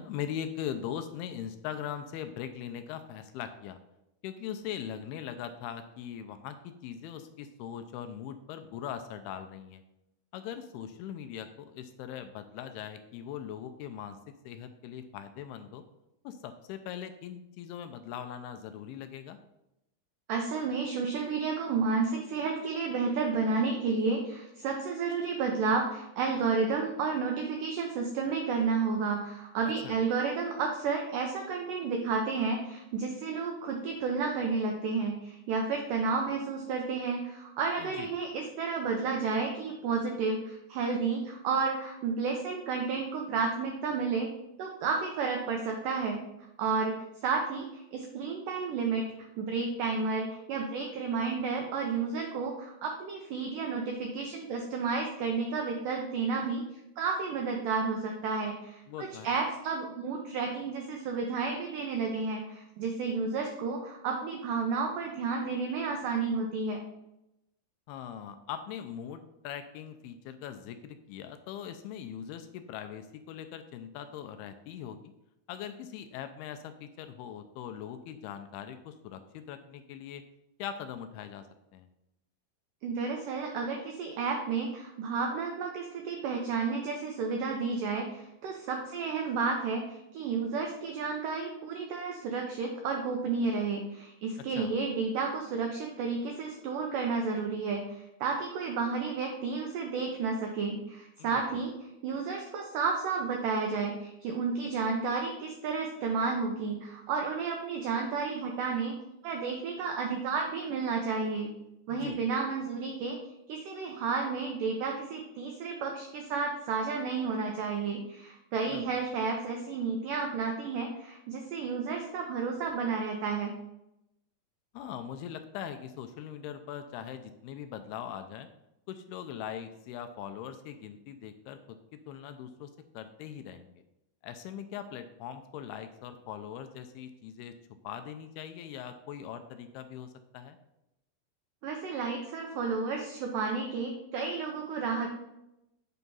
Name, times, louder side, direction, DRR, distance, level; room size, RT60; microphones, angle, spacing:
voice 1, 0.0-3.8 4.2-9.8 10.3-14.2 14.4-15.8 16.2-19.4 29.8-30.0 37.8-38.1 58.9-59.3 67.9-75.1 75.5-80.2 80.6-81.5 81.7-81.9 94.6-94.7 101.2-101.4 111.9-112.2 118.7-118.9 124.7-128.5 128.9-131.6 132.1-133.7 134.2-137.5 137.8-140.6, left 9 dB, 85° left, 8 dB, 2.4 m, -41 dB
voice 2, 20.3-44.3 44.6-46.2 46.6-47.0 47.2-49.1 49.4-56.7 57.0-66.8 82.8-101.7 102.0-109.0 109.2-111.5 111.9-113.2 113.5-123.5 141.6-145.1, right 4 dB, 90° right, 2 dB, 1.8 m, -31 dB
8.3 x 3.5 x 5.4 m, 0.88 s
omnidirectional pair, 4.7 m